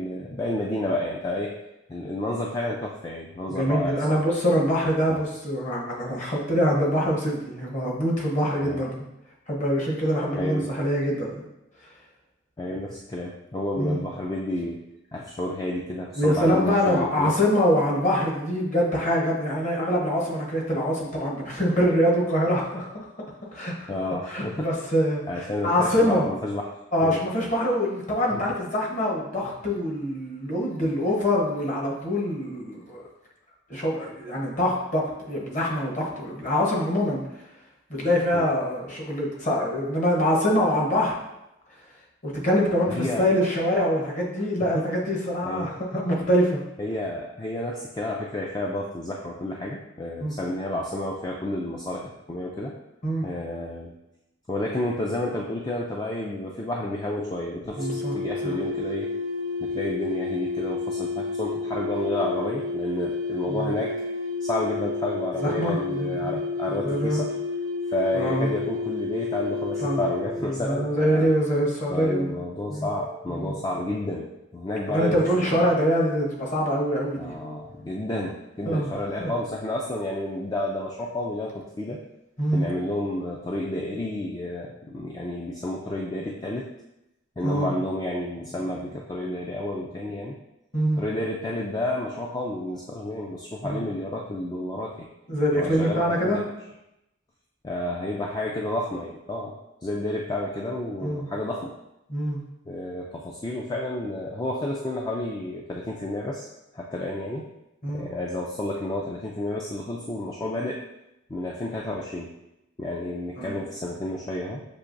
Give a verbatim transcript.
باقي المدينه بقى، انت ايه المنظر فعلا تحفه يعني، منظر رائع جميل جدا. انا الصراحه. بص، انا البحر ده، بص انا حطني عند البحر وسيبني، انا بموت في البحر جدا. اه بحب عشان كده بحب المدن ايوه الساحليه جدا. ايوه نفس الكلام، هو مم. البحر بيدي عارف شعور هادي كده، ويا خصوصا بعد سلام بقى لو المشروع وكده. عاصمه وعلى البحر، دي بجد حاجه جامده يعني. انا اغلب العواصم انا كرهت العواصم طبعا بين الرياض والقاهره. اه بس عشان ما فيهاش بحر، ما عاصمه، فيهاش بحر. اه عشان ما مم. فيهاش بحر. طبعا انت عارف الزحمه والضغط واللود الاوفر والعلى طول شغل يعني، ضغط ضغط يعني، زحمه وضغط. العواصم عموما بتلاقي مم. فيها شغل سا- انما العاصمه وعلى البحر، وتتكلم كمان في ستايل هي الشوارع والحاجات دي، لا الحاجات دي الصراحه ايوه مختلفه. هي هي نفس الكلام على فكره، هي فيها ضغط وزحمه وكل حاجه، آه، بسبب ان هي العاصمه وفيها كل المصالح الحكوميه وكده. مم. آه، ولكن انت زي ما انت بتقول كده، انت بقى ايه بيبقى في بحر بيهون شويه، بتفصل تيجي اخر بالظبط. اليوم كده ايه، بتلاقي الدنيا هدي كده وفصلت معاك، خصوصا تتحرك بقى من غير عربيه، لان الموضوع مم. هناك صعب جدا تتحرك بعربيه، زحمه. لان العر- العربيات رخيصه، فيكاد اه يكون كل بيت عنده خمس ست فاهم. عربيات مثلا. زي زي السعوديه. فالموضوع صعب، الموضوع صعب جدا، وهناك بقى كمان انت بتقول مفيش. الشوارع ضيقه، دي بتبقى صعبه قوي قوي دي. آه جدا جدا، شوارع ضيقة اه خالص. احنا اصلا يعني ده ده مشروع قومي اللي انا كنت فيه ده، مم. بنعمل لهم طريق دائري، آه، يعني بيسموه الطريق الدائري الثالث، لان هم اه عندهم يعني مسمى قبل كده طريق دائري اول وثاني يعني. الطريق مم. الدائري الثالث ده مشروع قومي بالنسبه لهم، يعني مصروف عليه مم. مليارات الدولارات يعني. زي هو الاقليمي شغال بتاعنا بحكم كده. دولار. آه هيبقى حاجه كده ضخمه يعني، اه زي الدائري بتاعنا كده، مم. وحاجه ضخمه، مم. آه، تفاصيل. وفعلا آه، هو خلص منه حوالي ثلاثين في المية بس حتى الآن يعني. مم. آه، عايز أوصل لك إن هو ثلاثين في المية بس اللي خلصوا، والمشروع بادئ من ألفين وتلاتة وعشرين، يعني بنتكلم في سنتين وشوية أهو.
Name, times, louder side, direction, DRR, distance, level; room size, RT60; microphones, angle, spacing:
voice 1, 0.0-1.5 1.9-4.2 5.1-5.3 8.6-8.9 10.4-10.7 12.6-14.8 15.1-17.3 23.9-24.7 25.3-26.7 27.0-27.2 28.3-28.4 38.3-38.5 42.9-43.3 45.4-45.7 46.8-52.7 53.2-53.9 54.5-59.1 59.6-64.0 64.4-67.3 67.9-71.3 71.9-75.6 77.2-82.0 82.5-86.7 87.4-90.4 91.0-95.1 95.5-96.4 97.6-101.7 102.7-106.5 106.7-107.5 107.9-110.8 111.3-112.3 112.8-114.6, left 1 dB, 20° left, -2 dB, 0.3 m, -30 dB
voice 2, 3.5-9.0 9.5-11.4 13.8-14.0 16.2-23.1 23.5-23.9 24.3-26.2 26.9-33.1 33.7-37.2 37.9-41.2 42.2-46.6 50.2-50.3 53.0-53.3 57.8-58.1 58.4-58.5 63.5-63.7 65.4-66.4 66.7-67.2 68.1-68.5 69.8-70.0 70.4-72.4 72.7-72.9 73.3-73.6 74.9-77.4 78.7-78.9 79.2-79.3 82.4-82.7 87.4-87.7 90.7-91.0 93.6-93.8 95.3-96.4 101.0-101.3 102.1-102.4 107.8-108.0 113.4-113.6, equal, 40° left, -3 dB, 1.0 m, -24 dB
sound 1, 57.8-70.5, left 3 dB, 65° right, 0.4 m, -30 dB
6.8 x 2.9 x 2.6 m, 0.89 s
head